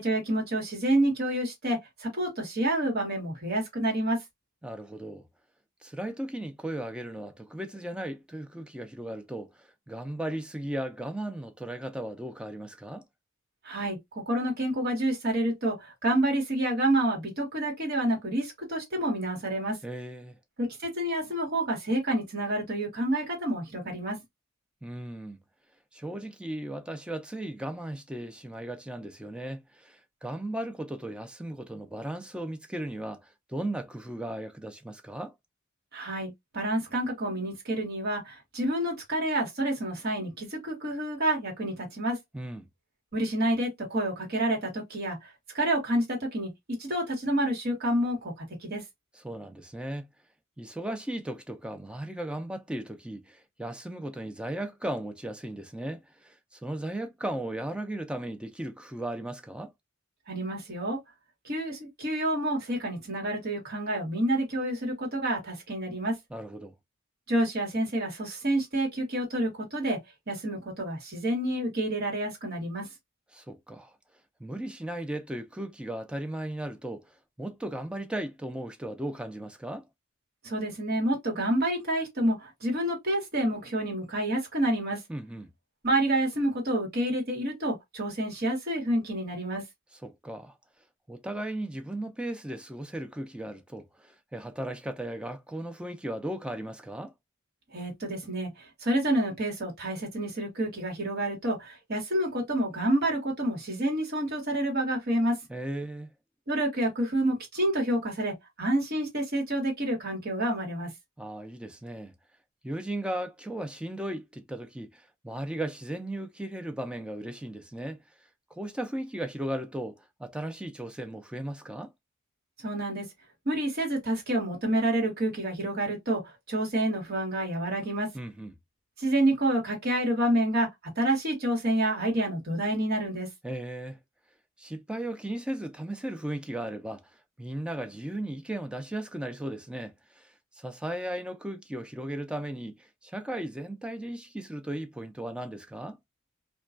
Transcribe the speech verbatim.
体調や気持ちを自然に共有してサポートし合う場面も増えやすくなります。なるほど。辛い時に声を上げるのは特別じゃないという空気が広がると、頑張りすぎや我慢の捉え方はどう変わりますか？はい、心の健康が重視されると、頑張りすぎや我慢は美徳だけではなくリスクとしても見直されまえす。え。適切に休む方が成果につながるという考え方も広がります。うん。正直、私はつい我慢してしまいがちなんですよね。頑張ることと休むことのバランスを見つけるには、どんな工夫が役立ちますか？はい、バランス感覚を身につけるには、自分の疲れやストレスの際に気づく工夫が役に立ちます。うん。無理しないでと声をかけられた時や、疲れを感じた時に一度立ち止まる習慣も効果的です。そうなんですね。忙しい時とか、周りが頑張っている時、休むことに罪悪感を持ちやすいんですね。その罪悪感を和らげるためにできる工夫はありますか？ありますよ。休休養も成果につながるという考えをみんなで共有することが助けになります。なるほど。上司や先生が率先して休憩を取ることで、休むことが自然に受け入れられやすくなります。そっか。無理しないでという空気が当たり前になると、もっと頑張りたいと思う人はどう感じますか？そうですね。もっと頑張りたい人も自分のペースで目標に向かいやすくなります。うんうん。周りが休むことを受け入れていると挑戦しやすい雰囲気になります。そっか。お互いに自分のペースで過ごせる空気があると、え働き方や学校の雰囲気はどう変わりますか？えーっとですね、それぞれのペースを大切にする空気が広がると、休むことも頑張ることも自然に尊重される場が増えます。ええ。努力や工夫もきちんと評価され、安心して成長できる環境が生まれます。ああ、いいですね。友人が今日はしんどいって言ったとき、周りが自然に受け入れる場面が嬉しいんですね。こうした雰囲気が広がると、新しい挑戦も増えますか？そうなんです。無理せず助けを求められる空気が広がると、挑戦への不安が和らぎます。うんうん。自然に声を掛け合える場面が新しい挑戦やアイデアの土台になるんです。ええ。失敗を気にせず試せる雰囲気があれば、みんなが自由に意見を出しやすくなりそうですね。支え合いの空気を広げるために、社会全体で意識するといいポイントは何ですか？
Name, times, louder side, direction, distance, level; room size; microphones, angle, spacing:
voice 1, 0.0-4.2 13.6-14.0 14.3-19.8 20.6-24.2 35.9-42.2 43.1-46.5 46.8-48.8 60.3-61.0 61.4-66.1 67.3-70.0 70.3-72.9 80.4-85.0 85.8-89.6 97.7-105.4 106.5-110.9 122.6-123.0 123.4-128.1 129.0-130.7 131.0-133.3, right 1 dB, 50° right, 1.2 m, -28 dB
voice 2, 4.6-5.2 5.8-13.0 19.8-20.4 24.8-25.4 25.9-35.3 42.3-42.7 49.1-50.1 50.6-59.7 66.3-66.7 73.3-74.0 74.4-79.9 85.1-85.5 90.0-90.5 91.1-97.1 105.5-106.1 111.2-112.1 112.6-118.0 118.5-121.9 128.1-128.5 133.4-134.0 134.6-137.1 137.4-146.0, right 1 dB, 5° right, 0.4 m, -36 dB
2.2 x 2.2 x 2.5 m
head